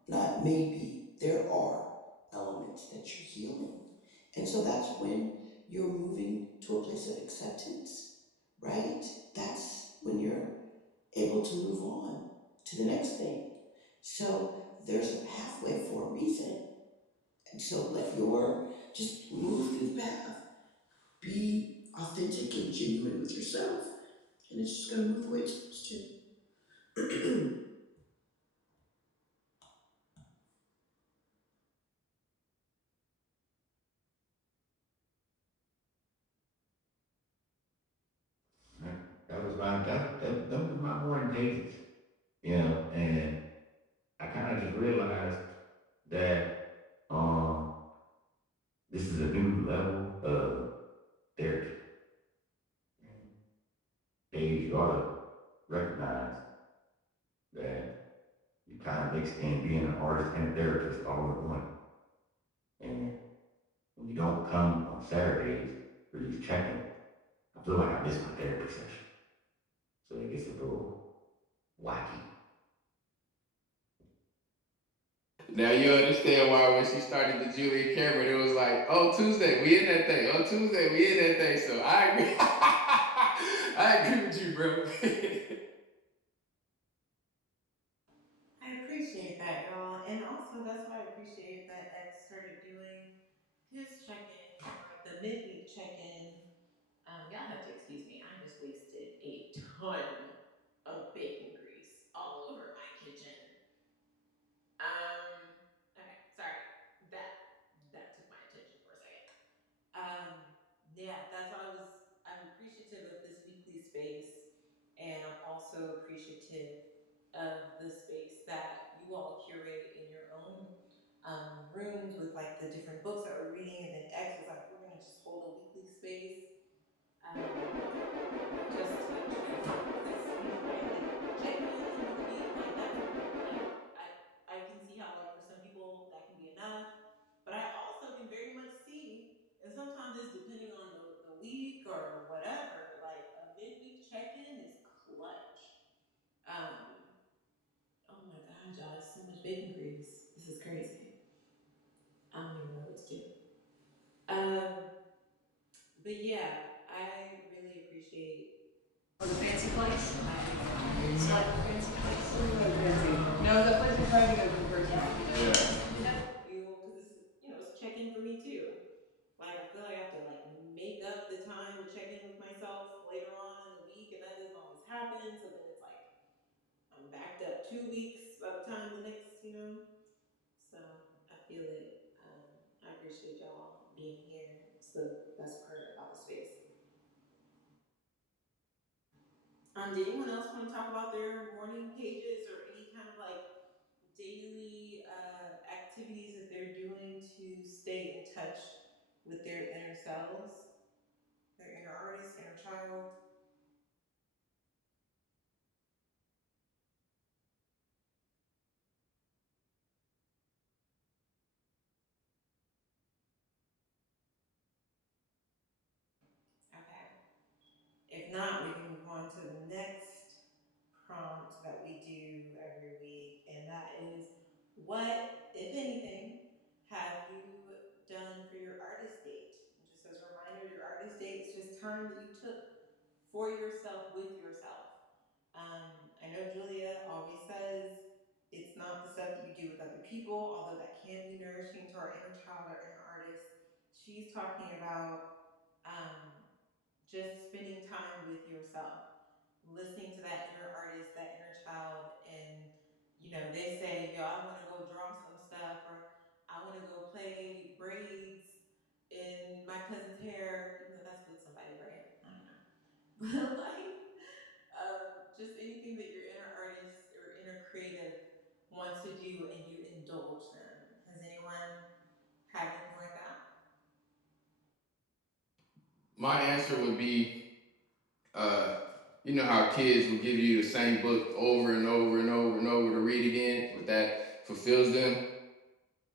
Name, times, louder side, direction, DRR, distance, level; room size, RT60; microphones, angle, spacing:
voice 1, 0.1-0.9 1.2-1.8 2.3-3.7 4.1-5.3 5.7-8.0 8.6-9.1 9.3-10.4 11.1-12.2 12.7-13.4 14.0-14.4 14.8-16.5 17.5-20.3 21.2-21.6 21.9-23.8 24.5-25.4 25.7-26.0 26.7-27.5, equal, 50° left, -5 dB, 0.9 m, -35 dB
voice 2, 39.3-41.6 42.4-43.3 44.2-45.3 46.0-46.4 47.1-47.7 48.9-50.6 51.4-51.7 53.0-53.2 54.3-55.0 55.7-56.3 57.5-57.8 58.7-61.6 62.8-63.1 64.0-65.7 66.1-66.8 67.6-69.0 70.1-70.9 71.8-72.2, equal, 35° right, -11 dB, 1.5 m, -33 dB
voice 3, 75.5-85.3 276.2-277.3 278.3-278.7 279.2-285.2, right 1 dB, ahead, -7 dB, 0.3 m, -27 dB
voice 4, 88.1-93.1 93.7-96.4 97.0-100.3 100.8-101.8 102.1-103.5 104.8-105.6 105.9-106.6 107.1-107.3 107.7-109.2 109.9-110.5 110.8-111.8 112.2-114.3 115.0-116.8 117.3-126.3 127.2-127.8 128.7-131.0 131.4-133.6 133.9-134.1 134.5-136.8 137.5-139.2 139.6-145.7 146.4-147.1 148.1-151.4 152.2-154.9 156.0-158.4 159.2-161.6 161.9-163.7 164.4-168.7 169.4-176.0 176.9-178.1 178.4-179.1 179.4-179.8 180.7-181.9 182.2-187.2 189.1-193.4 194.1-198.7 199.2-200.5 201.6-203.1 216.7-217.1 218.1-220.4 220.9-224.2 224.8-225.2 225.5-226.3 226.8-227.8 228.1-229.6 229.9-232.6 233.3-234.8 235.5-237.9 238.5-243.4 243.9-245.2 245.8-246.4 247.1-249.0 249.6-252.7 253.2-256.0 256.5-258.4 259.1-262.6 263.2-268.2 268.7-271.8 272.5-273.3, equal, 70° right, -7 dB, 0.9 m, -45 dB
sound 1, 127.3-133.7, left 1 dB, 15° right, 0.8 m, -39 dB
sound 2, 159.2-166.2, left 2 dB, 75° left, 0.4 m, -30 dB
3.0 x 2.2 x 2.3 m, 1.1 s
head